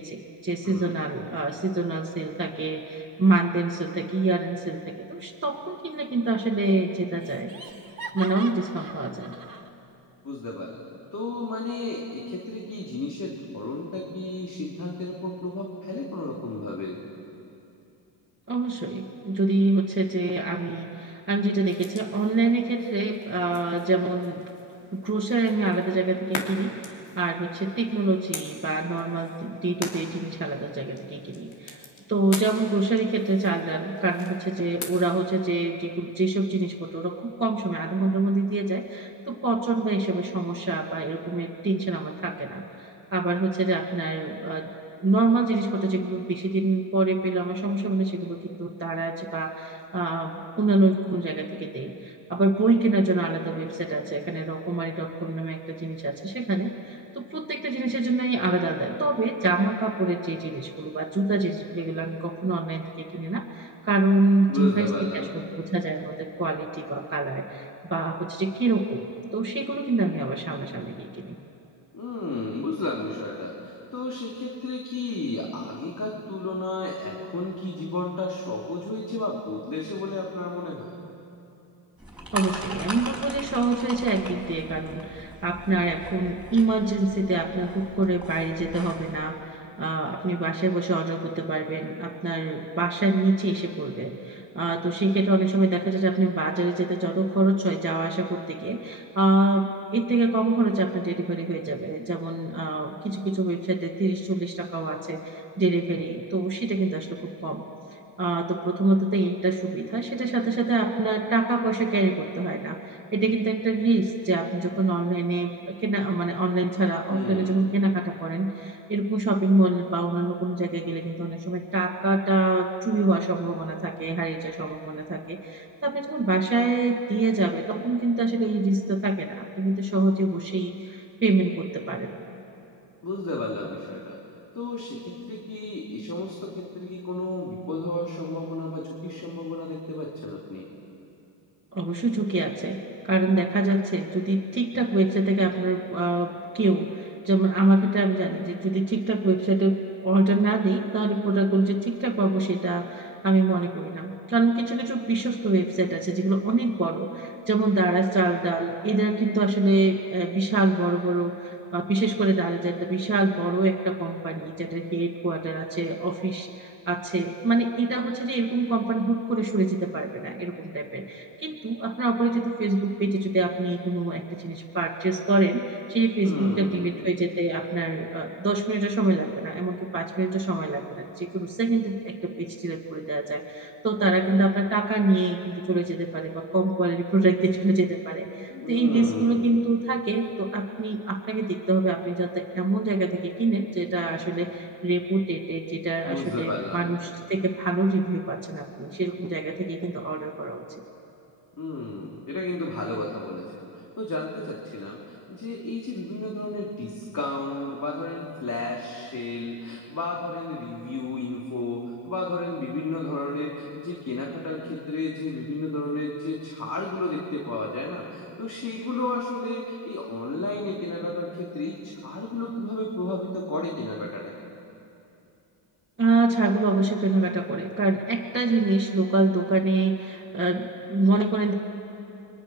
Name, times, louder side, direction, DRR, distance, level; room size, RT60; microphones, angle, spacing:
voice 1, 0.0-7.5 8.1-9.3 18.5-24.4 24.9-44.7 45.0-65.3 65.6-69.0 69.3-71.3 82.3-107.6 107.9-132.2 141.7-200.8 226.0-231.5, right 2 dB, 25° right, -3 dB, 2.1 m, -25 dB
voice 2, 0.6-1.0 10.2-10.8 11.1-17.0 64.5-65.3 71.9-80.9 117.1-117.6 133.0-134.2 134.5-140.7 176.2-177.0 188.5-189.5 196.1-196.9 201.6-205.0 205.3-224.2, left 2 dB, 40° left, -1 dB, 2.9 m, -32 dB
Laughter, 5.9-6.4 6.7-6.8 7.2-9.7, right 4 dB, 45° right, 2.3 m, -41 dB
sound 1, 21.6-35.5, left 3 dB, 70° left, 3.2 m, -42 dB
sound 2, 82.0-89.3, right 1 dB, ahead, 4.6 m, -39 dB
30.0 x 22.5 x 6.2 m, 2.7 s
cardioid pair, 85°, 48 cm